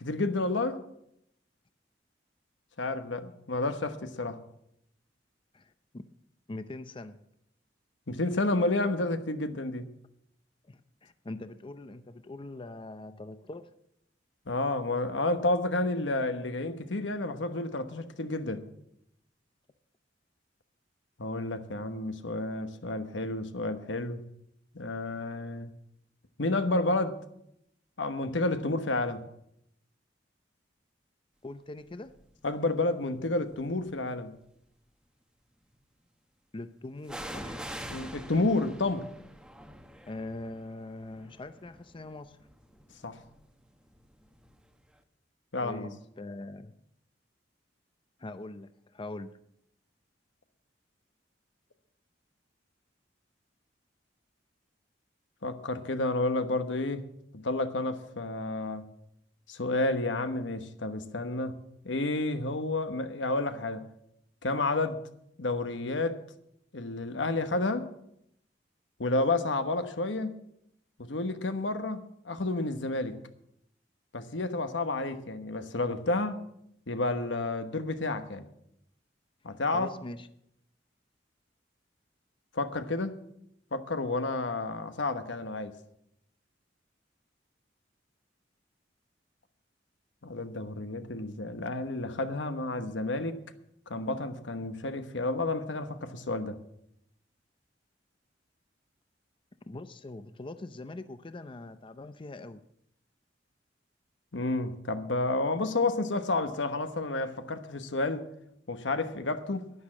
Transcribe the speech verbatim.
كتير جدا والله. مش عارف، لا ما اقدرش افتي الصراحه. مئتين سنة. مئتين سنه؟ امال ايه يا عم تلاتة كتير جدا دي؟ انت بتقول انت بتقول آه، تلتاشر. اه ما... اه انت قصدك يعني اللي اللي جايين كتير، يعني انا بحسبك بتقول لي تلتاشر كتير جدا. اقول لك يا عم سؤال سؤال حلو سؤال حلو. آه... مين اكبر بلد منتجه للتمور في العالم؟ قول تاني كده. اكبر بلد منتجه للتمور في العالم. للتمور. التمور، التمر. آه مش عارف ليه حاسس ان هي مصر. صح، فعلا مصر. طيب آه هقول لك هقول لك فكر كده، انا اقول لك برضو ايه بضلك انا في آه، سؤال يا عم. ماشي، طب استنى. ايه هو ما- اقول لك حاجه. كم عدد دوريات اللي الاهلي خدها؟ ولو بقى صعبها لك شويه وتقول لي كم مره اخده من الزمالك، بس هي تبقى صعبه عليك يعني، بس لو جبتها يبقى الدور بتاعك يعني، هتعرف. خلاص ماشي. فكر كده، فكر وانا اساعدك يعني لو عايز. عدد دوريات ال- الأهلي اللي خدها مع الزمالك، كان بطل، كان مشارك فيها. والله أنا محتاج أفكر في السؤال ده. بص، هو بطولات الزمالك وكده انا تعبان فيها قوي. امم طب هو بص، هو أصلا سؤال صعب الصراحة. أنا أصلا أنا فكرت في السؤال ومش عارف إجابته.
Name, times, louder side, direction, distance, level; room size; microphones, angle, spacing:
voice 1, 0.0-0.8 2.8-4.4 8.1-9.9 14.5-18.6 21.2-24.2 24.7-25.7 26.4-27.2 28.0-29.2 32.4-34.3 37.9-39.1 43.0-43.2 45.5-45.9 55.4-57.0 57.3-58.8 59.5-61.6 61.8-63.9 64.4-65.0 65.4-66.2 66.7-67.9 69.0-70.4 71.0-73.2 74.1-76.4 76.9-78.5 79.4-79.9 82.5-83.2 83.7-85.7 90.2-93.4 93.9-96.6 104.3-108.3 108.7-109.7, left 2 dB, 90° left, 1.2 m, -30 dB
voice 2, 5.5-6.1 6.5-7.2 10.7-13.7 31.4-32.1 36.5-37.6 40.1-42.4 45.6-46.7 48.2-49.4 79.7-80.3 99.7-102.6, left 2 dB, 30° left, 0.5 m, -42 dB
sound 1, 32.1-32.5 33.2-34.2 37.1-44.7 45.0-45.1, equal, 5° right, 0.9 m, -45 dB
11.0 x 10.0 x 7.3 m
head